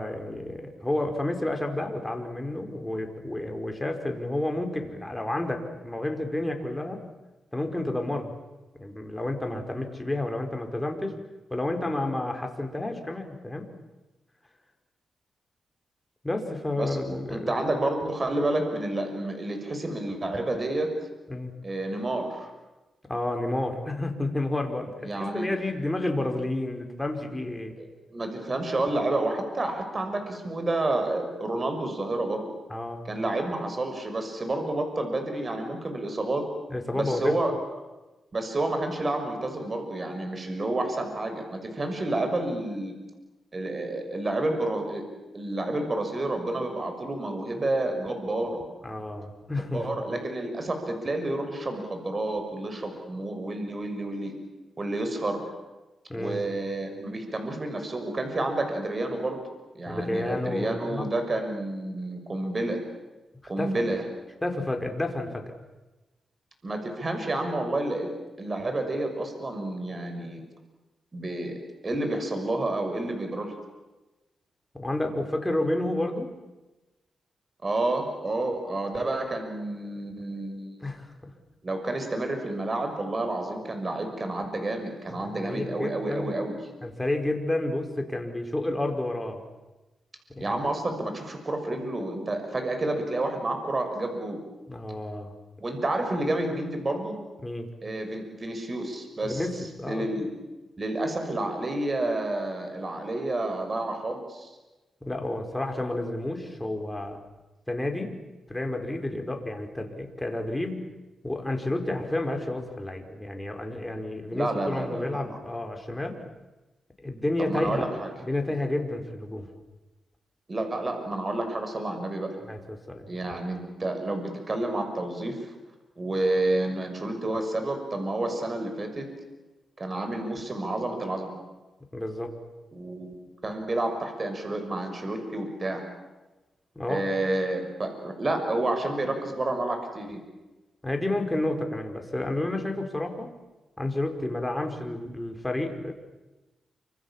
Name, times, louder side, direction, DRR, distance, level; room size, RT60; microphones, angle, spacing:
voice 1, 0.0-7.0 7.5-8.3 8.8-11.2 11.5-13.7 16.2-17.5 21.3-21.5 23.1-27.8 32.7-33.0 36.7-37.4 48.8-49.9 56.1-56.5 59.9-61.1 63.6-63.8 64.4-65.5 74.7-76.3 80.8-81.1 85.1-86.4 86.8-89.5 90.3-90.6 94.7-95.3 97.4-97.7 99.2-100.1 105.0-107.2 107.7-108.1 108.5-110.9 111.2-116.2 117.0-117.8 118.3-119.5 122.5-123.1 131.9-132.3 136.8-137.0 140.8-143.3 143.8-145.9, left 1 dB, 10° left, 4 dB, 5.1 m, -30 dB
voice 2, 16.8-20.9 21.6-22.5 25.0-25.5 27.8-32.5 33.0-36.4 36.9-37.5 38.3-42.9 43.5-45.0 45.3-48.7 49.6-54.4 54.8-55.4 56.2-59.4 59.7-62.8 63.5-64.0 66.6-68.1 68.4-70.4 71.1-71.5 71.8-73.5 77.6-80.8 81.6-86.6 90.4-94.4 95.6-97.2 97.8-100.3 100.8-104.5 114.3-115.4 117.4-118.1 120.5-122.3 123.1-125.5 126.0-129.1 129.8-131.3 132.7-133.1 133.4-135.8 136.9-140.2, right 2 dB, 35° right, 5 dB, 6.3 m, -30 dB
29.0 x 26.5 x 7.4 m, 1.1 s
cardioid pair, 80°, 0 cm